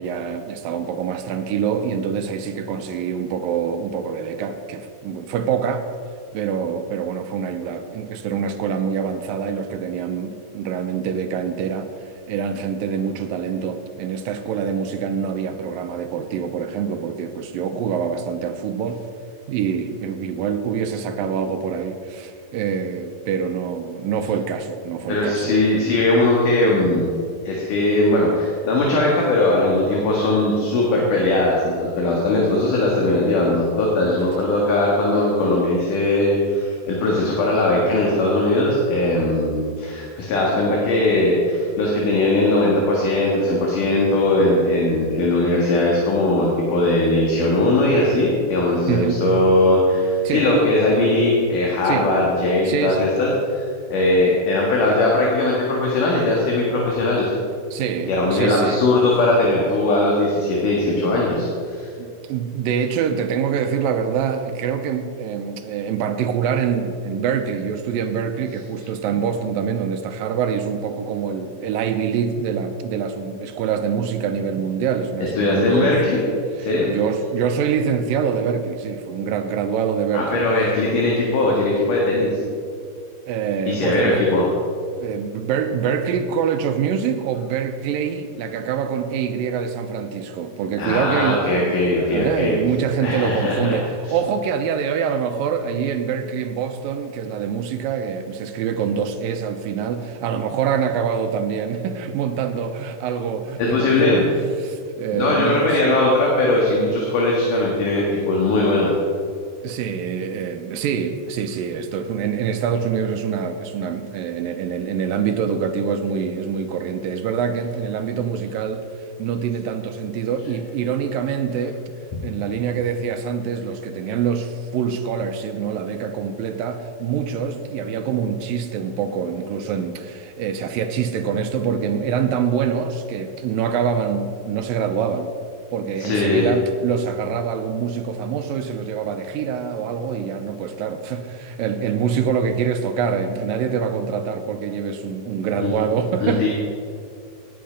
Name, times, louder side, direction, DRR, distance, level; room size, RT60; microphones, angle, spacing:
voice 1, 0.0-5.9 6.3-11.9 12.3-19.0 19.5-25.6 48.9-49.2 50.2-50.5 51.8-52.1 52.7-53.1 57.7-58.9 62.0-75.9 76.6-80.7 83.3-84.3 85.0-104.2 104.6-106.0 109.6-118.9 119.2-122.0 122.2-135.3 135.7-146.5, right 7 dB, 75° right, 8 dB, 2.3 m, -25 dB
voice 2, 25.1-27.2 27.4-53.6 53.9-57.3 58.1-61.9 75.4-76.3 76.6-76.9 80.1-82.4 83.7-84.4 90.8-92.6 93.0-93.8 103.6-104.3 105.1-108.9 136.0-136.5 145.6-145.7 146.2-146.5, left 2 dB, 60° left, -3 dB, 3.1 m, -19 dB
18.0 x 8.8 x 5.2 m, 2.3 s
omnidirectional pair, 4.4 m